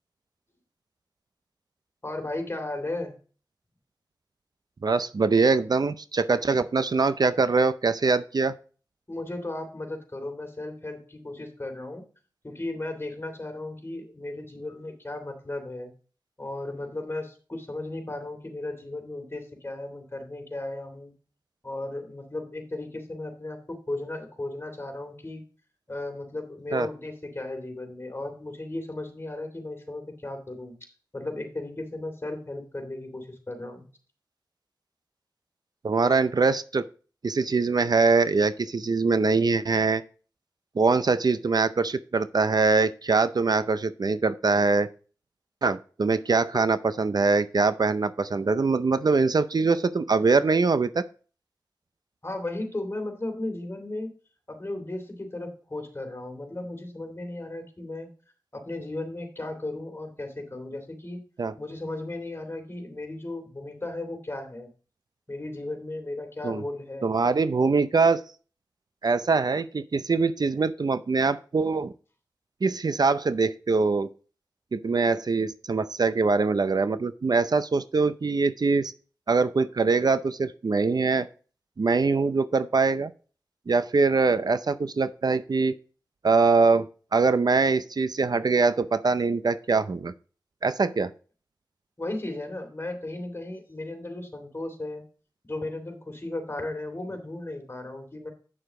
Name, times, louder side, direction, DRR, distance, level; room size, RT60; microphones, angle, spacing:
voice 1, 2.0-3.1 9.1-12.0 12.4-15.9 16.4-21.1 21.6-25.4 25.9-30.7 31.1-33.9 52.2-54.1 54.5-58.1 58.5-61.2 61.6-64.7 65.3-67.1 92.0-95.0 95.5-98.3, left 2 dB, 30° left, 5 dB, 2.9 m, -35 dB
voice 2, 4.8-8.5 26.7-26.9 35.8-36.8 37.2-40.0 40.8-44.9 45.6-51.0 61.4-61.5 66.4-66.6 67.0-68.2 69.0-71.9 72.6-74.1 74.7-78.9 79.3-81.3 81.8-83.1 83.7-85.7 86.2-86.9 87.1-90.1 90.6-91.1, right 4 dB, 60° right, 13 dB, 0.6 m, -23 dB
8.6 x 6.8 x 3.7 m, 0.37 s
wide cardioid pair, 60°, 8 cm